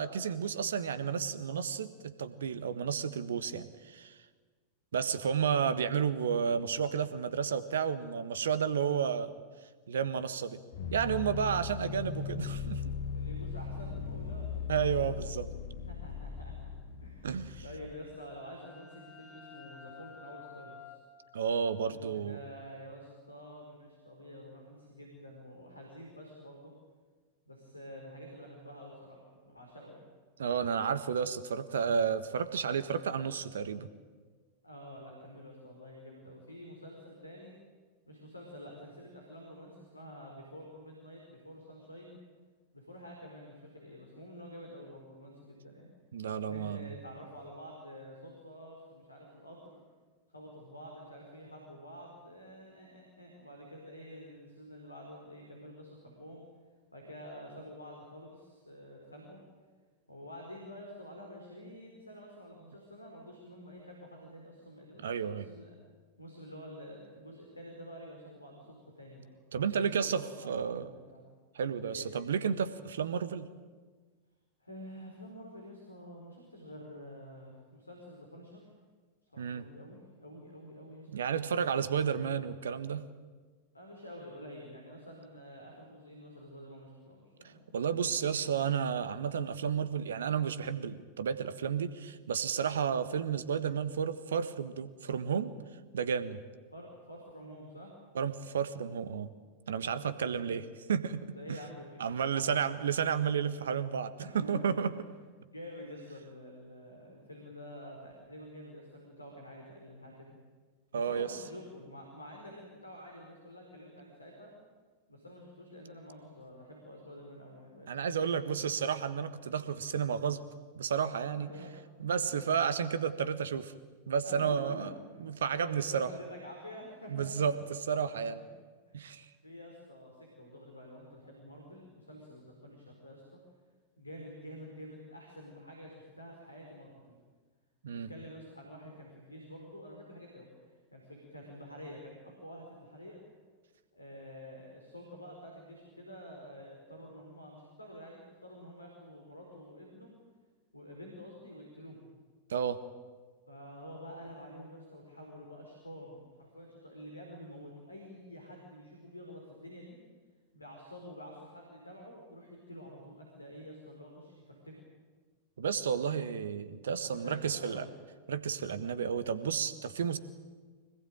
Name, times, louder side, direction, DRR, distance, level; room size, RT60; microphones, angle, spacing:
voice 1, 0.0-4.2 4.9-9.4 9.9-10.6 10.9-12.8 14.7-15.5 17.2-17.6 21.3-22.4 30.4-33.9 46.1-46.9 65.0-65.4 69.5-70.9 71.5-73.5 79.4-79.6 81.1-83.0 87.7-95.5 95.9-96.4 98.1-99.3 99.7-101.2 102.0-104.9 110.9-111.3 117.9-120.4 120.7-121.5 122.0-123.7 124.1-124.9 125.2-126.1 127.1-127.5 127.9-128.4 128.9-129.2 137.8-138.1 152.5-152.8 165.6-167.8 168.3-170.2, right 7 dB, 65° right, 13 dB, 1.5 m, -32 dB
voice 2, 5.0-5.4 13.1-14.7 15.9-16.7 17.0-17.3 17.6-21.0 21.9-26.7 27.5-30.0 31.2-31.3 34.6-37.5 38.1-42.2 42.7-45.9 46.5-49.8 50.3-56.4 56.9-59.4 60.1-65.7 66.2-71.2 71.9-72.1 74.6-78.7 79.2-81.5 83.7-88.1 88.4-88.8 96.7-97.9 99.8-100.5 101.3-102.7 104.2-104.7 105.4-110.3 110.9-114.5 115.1-118.1 118.4-118.7 121.4-121.7 122.0-122.4 124.2-127.6 128.2-128.4 128.9-133.4 134.0-137.2 137.9-143.2 143.9-150.1 150.7-152.1 153.5-160.0 160.5-164.7 167.0-168.0, equal, 85° left, 1 dB, 4.8 m, -48 dB
sound 1, 10.7-17.9, left 6 dB, 55° left, 2.1 m, -38 dB
sound 2, 18.0-23.5, left 6 dB, 25° left, 3.4 m, -54 dB
25.0 x 20.0 x 9.2 m, 1.4 s
figure-of-eight pair, 90°, 0 cm